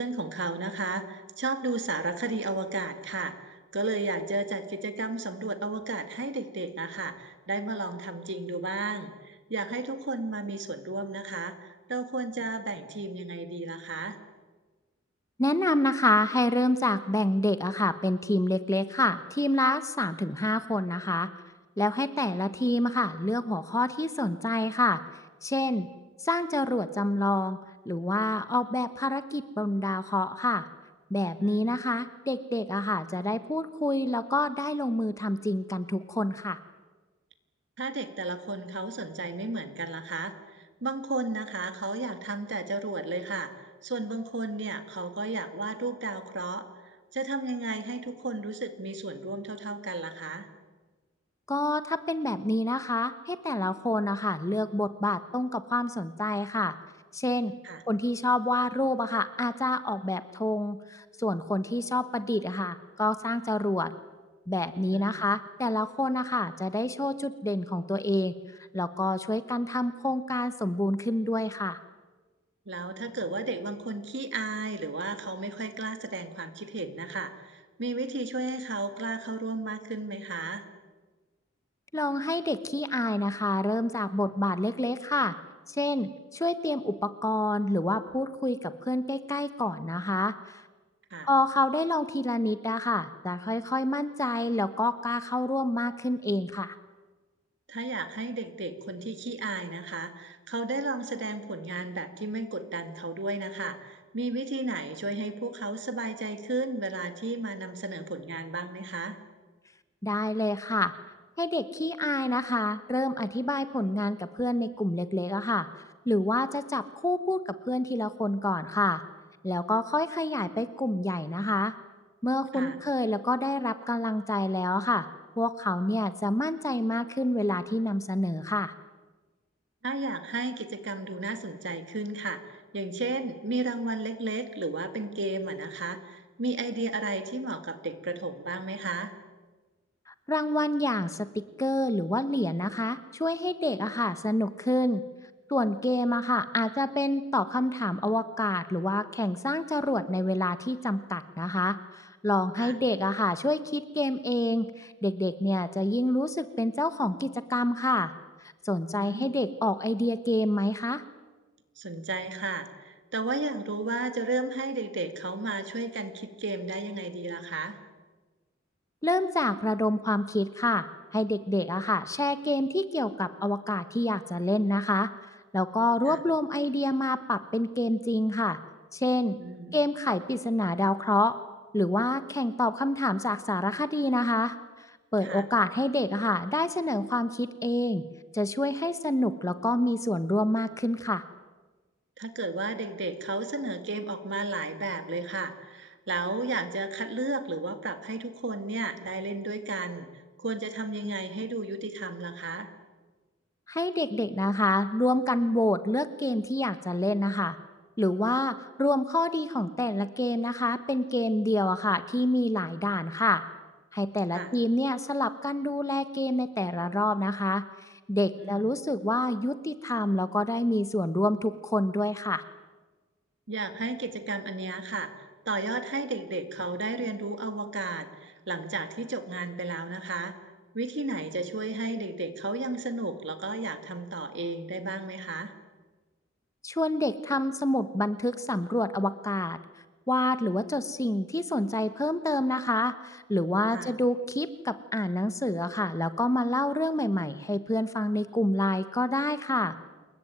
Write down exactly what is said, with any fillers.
เพื่อนของเขานะคะชอบดูสารคดีอวกาศค่ะก็เลยอยากจะจัดกิจกรรมสำรวจอวกาศให้เด็กๆอะค่ะได้มาลองทำจริงดูบ้างอยากให้ทุกคนมามีส่วนร่วมนะคะเราควรจะแบ่งทีมยังไงดีล่ะคะแนะนำนะคะให้เริ่มจากแบ่งเด็กอะค่ะเป็นทีมเล็กๆค่ะทีมละสามถึงห้าคนนะคะแล้วให้แต่ละทีมอะค่ะเลือกหัวข้อที่สนใจค่ะเช่นสร้างจรวดจำลองหรือว่าออกแบบภารกิจบนดาวเคราะห์ค่ะแบบนี้นะคะเด็กๆอะค่ะจะได้พูดคุยแล้วก็ได้ลงมือทำจริงกันทุกคนค่ะ ถ้าเด็กแต่ละคนเขาสนใจไม่เหมือนกันล่ะคะบางคนนะคะเขาอยากทำแต่จรวดเลยค่ะส่วนบางคนเนี่ยเขาก็อยากวาดรูปดาวเคราะห์จะทำยังไงให้ทุกคนรู้สึกมีส่วนร่วมเท่าๆกันล่ะคะก็ถ้าเป็นแบบนี้นะคะให้แต่ละคนนะคะเลือกบทบาทตรงกับความสนใจค่ะเช่นคนค่ะที่ชอบวาดรูปอะค่ะอาจจะออกแบบธงส่วนคนที่ชอบประดิษฐ์อะค่ะก็สร้างจรวดแบบนี้นะคะแต่ละคนนะคะจะได้โชว์จุดเด่นของตัวเองแล้วก็ช่วยกันทำโครงการสมบูรณ์ขึ้นด้วยค่ะ แล้วถ้าเกิดว่าเด็กบางคนขี้อายหรือว่าเขาไม่ค่อยกล้าแสดงความคิดเห็นนะคะมีวิธีช่วยให้เขากล้าเข้าร่วมมากขึ้นไหมคะลองให้เด็กขี้อายนะคะเริ่มจากบทบาทเล็กๆค่ะเช่นช่วยเตรียมอุปกรณ์หรือว่าพูดคุยกับเพื่อนใกล้ๆก่อนนะคะค่ะพอเขาได้ลองทีละนิดนะคะจะค่อยๆมั่นใจแล้วก็กล้าเข้าร่วมมากขึ้นเองค่ะ ถ้าอยากให้เด็กๆคนที่ขี้อายนะคะเขาได้ลองแสดงผลงานแบบที่ไม่กดดันเขาด้วยนะคะมีวิธีไหนช่วยให้พวกเขาสบายใจขึ้นเวลาที่มานำเสนอผลงานบ้างไหมคะได้เลยค่ะให้เด็กขี้อายนะคะเริ่มอธิบายผลงานกับเพื่อนในกลุ่มเล็กๆอะค่ะหรือว่าจะจับคู่พูดกับเพื่อนทีละคนก่อนค่ะแล้วก็ค่อยขยายไปกลุ่มใหญ่นะคะเมื่อคุ้นเคค่ะยแล้วก็ได้รับกำลังใจแล้วอะค่ะพวกเขาเนี่ยจะมั่นใจมากขึ้นเวลาที่นำเสนอค่ะ ถ้าอยากให้กิจกรรมดูน่าสนใจขึ้นค่ะอย่างเช่นมีรางวัลเล็กๆหรือว่าเป็นเกมอะนะคะมีไอเดียอะไรที่เหมาะกับเด็กประถมบ้างไหมคะรางวัลอย่างสติกเกอร์หรือว่าเหรียญนะคะช่วยให้เด็กอะค่ะสนุกขึ้นส่วนเกมอะค่ะอาจจะเป็นตอบคำถามอวกาศหรือว่าแข่งสร้างจรวดในเวลาที่จำกัดนะคะลองให้เด็กอะค่ะช่วยคิดเกมเองเด็กๆเนี่ยจะยิ่งรู้สึกเป็นเจ้าของกิจกรรมค่ะสนใจให้เด็กออกไอเดียเกมไหมคะ สนใจค่ะแต่ว่าอยากรู้ว่าจะเริ่มให้เด็กๆเขามาช่วยกันคิดเกมได้ยังไงดีล่ะคะเริ่มจากระดมความคิดค่ะให้เด็กๆอะค่ะแชร์เกมที่เกี่ยวกับอวกาศที่อยากจะเล่นนะคะแล้วก็รวบรวค่ะมไอเดียมาปรับเป็นเกมจริงค่ะเช่นอืม เกมไขปริศนาดาวเคราะห์หรือว่าแข่งตอบคำถามจากสารคดีนะคะเปิดโอค่ะกาสให้เด็กอะค่ะได้เสนอความคิดเองจะช่วยให้สนุกแล้วก็มีส่วนร่วมมากขึ้นค่ะ ถ้าเกิดว่าเด็กๆเขาเสนอเกมออกมาหลายแบบเลยค่ะแล้วอยากจะคัดเลือกหรือว่าปรับให้ทุกคนเนี่ยได้เล่นด้วยกันควรจะทำยังไงให้ดูยุติธรรมล่ะคะให้เด็กๆนะคะร่วมกันโหวตเลือกเกมที่อยากจะเล่นนะคะหรือว่ารวมข้อดีของแต่ละเกมนะคะเป็นเกมเดียวอะค่ะที่มีหลายด่านค่ะให้แต่ละทีมค่ะเนี่ยสลับกันดูแลเกมในแต่ละรอบนะคะเด็กจะอืมรู้สึกว่ายุติธรรมแล้วก็ได้มีส่วนร่วมทุกคนด้วยค่ะ อยากให้กิจกรรมอันเนี้ยค่ะต่อยอดให้เด็กๆเขาได้เรียนรู้อวกาศหลังจากที่จบงานไปแล้วนะคะวิธีไหนจะช่วยให้เด็กๆเขายังสนุกแล้วก็อยากทำต่อเองได้บ้างไหมคะชวนเด็กทำสมุดบันทึกสำรวจอวกาศวาดหรือว่าจดสิ่งที่สนใจเพิ่มเติมนะคะหรือว่าจะดูค่ะ คลิปกับอ่านหนังสืออะค่ะแล้วก็มาเล่าเรื่องใหม่ๆให้เพื่อนฟังในกลุ่มไลน์ก็ได้ค่ะ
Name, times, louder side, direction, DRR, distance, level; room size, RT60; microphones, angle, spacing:
voice 1, 0.0-14.2 31.4-31.8 37.8-43.5 43.8-46.7 47.1-50.5 57.6-57.8 64.9-65.2 72.7-80.6 91.1-91.3 97.7-109.2 122.5-122.8 129.8-139.1 152.6-152.8 158.9-159.3 161.8-167.8 176.1-176.2 179.4-179.7 185.2-185.4 192.2-200.1 200.4-202.7 214.3-214.5 218.4-218.6 223.5-225.1 225.5-230.3 230.7-235.5 243.7-243.9, right 3 dB, 65° right, 10 dB, 2.4 m, -33 dB
voice 2, 15.4-21.3 21.8-25.0 25.4-25.9 26.2-27.6 27.9-30.7 31.1-36.6 51.5-56.7 57.1-57.5 57.9-63.9 64.5-68.3 68.7-71.8 81.9-85.3 85.8-90.3 91.2-96.7 110.0-110.9 111.4-115.7 116.1-117.4 117.7-119.0 119.4-121.7 122.2-125.1 125.4-128.7 140.1-145.0 145.5-158.1 158.6-161.0 169.0-170.9 171.1-175.1 175.5-178.6 178.9-179.4 179.7-181.4 181.7-184.6 185.1-188.0 188.3-191.2 203.7-207.6 208.0-213.4 213.9-217.6 218.1-222.4 236.6-239.6 240.1-249.7, left 1 dB, 15° left, 12 dB, 1.1 m, -27 dB
27.5 x 22.0 x 9.3 m, 1.2 s
head